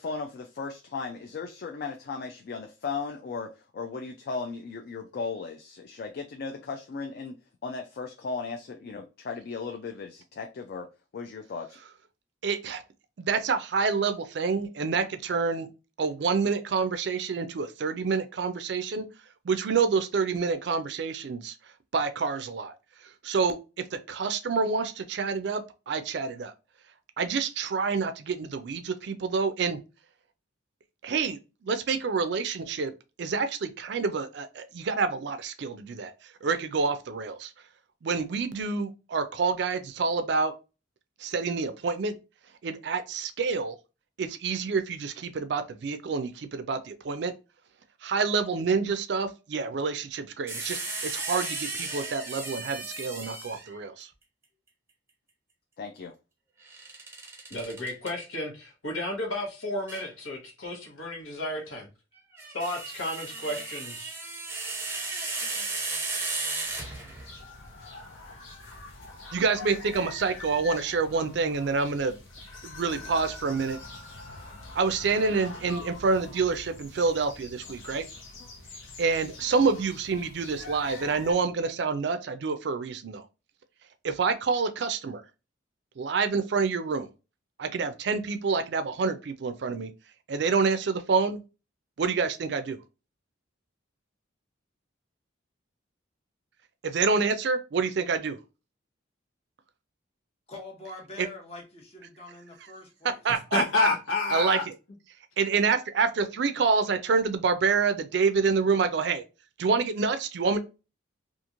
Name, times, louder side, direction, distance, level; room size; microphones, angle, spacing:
voice 1, 0.0-7.4 7.6-10.9 11.1-11.8 55.8-56.1, left 4 dB, 50° left, 0.3 m, -36 dB
voice 2, 12.4-12.8 13.2-15.7 16.0-19.1 19.4-21.5 21.9-22.7 23.2-23.6 23.9-26.5 27.2-29.8 31.0-32.9 33.2-36.1 36.4-37.5 38.0-40.5 41.2-42.2 42.6-43.8 44.2-47.3 48.0-54.1 69.3-72.2 72.6-73.8 74.7-78.0 79.0-83.2 84.0-85.2 86.0-87.1 87.6-89.9 90.3-91.4 92.0-92.8 96.8-98.4 101.2-101.3 103.2-103.9 104.3-104.7 105.4-109.2 109.6-110.6, right 4 dB, 55° right, 0.4 m, -27 dB
sound 1, 50.5-53.8 56.7-58.1 59.9-60.1 62.2-67.3, right 3 dB, 15° right, 0.6 m, -35 dB
voice 3, 57.5-61.9 62.5-64.1 103.3-104.6, left 2 dB, 90° left, 1.1 m, -31 dB
sound 2, 66.6-81.3, left 3 dB, 75° left, 0.8 m, -44 dB
voice 4, 100.5-103.2, left 2 dB, 30° left, 0.7 m, -44 dB
2.9 x 2.4 x 2.4 m
head